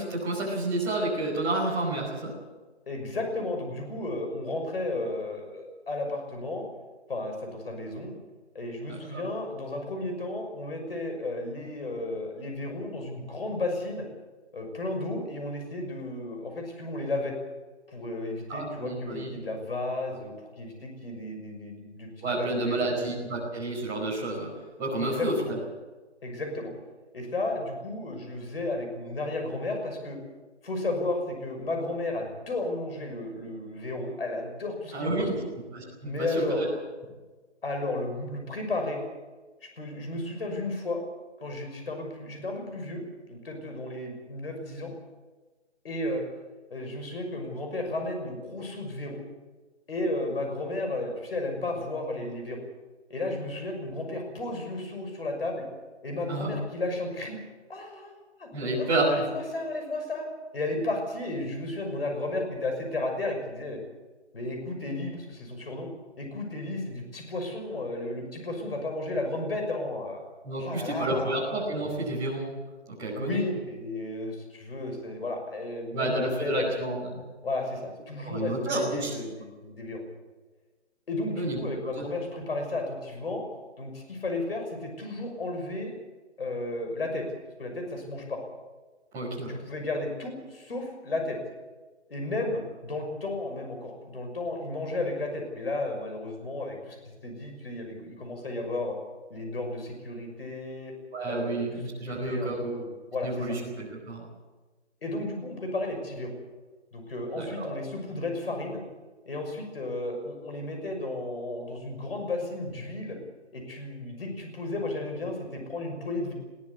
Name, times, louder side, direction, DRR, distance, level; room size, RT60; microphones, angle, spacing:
voice 1, 0.0-2.3 9.1-9.3 18.5-19.4 22.2-24.5 24.8-25.6 34.9-35.3 35.7-36.6 56.3-56.5 58.5-59.2 70.4-72.5 72.9-73.5 75.9-77.2 78.1-79.1 81.3-82.1 89.1-89.6 101.1-102.7 103.2-104.3 107.4-107.7, right 2 dB, 10° right, -6 dB, 5.0 m, -30 dB
voice 2, 2.9-6.7 7.1-8.2 8.5-14.1 14.5-17.3 17.9-23.1 24.9-25.5 26.2-26.7 27.1-30.2 30.6-35.5 36.0-36.6 37.6-39.0 39.8-41.0 41.4-44.9 45.8-46.2 46.7-49.2 49.9-52.6 53.1-55.7 56.0-57.4 57.7-58.5 58.8-60.3 60.5-63.8 64.3-65.9 66.2-70.2 70.6-71.4 73.1-76.7 77.4-80.0 81.1-83.4 83.8-85.9 86.4-87.2 87.6-88.4 89.3-91.4 92.1-99.0 99.3-100.9 101.3-101.7 102.0-102.9 103.1-103.6 105.0-106.4 106.9-108.8 109.3-113.2 113.5-116.3, left 2 dB, 55° left, 4 dB, 6.2 m, -33 dB
21.0 x 17.0 x 8.3 m, 1.3 s
hypercardioid pair, 170°, 35 cm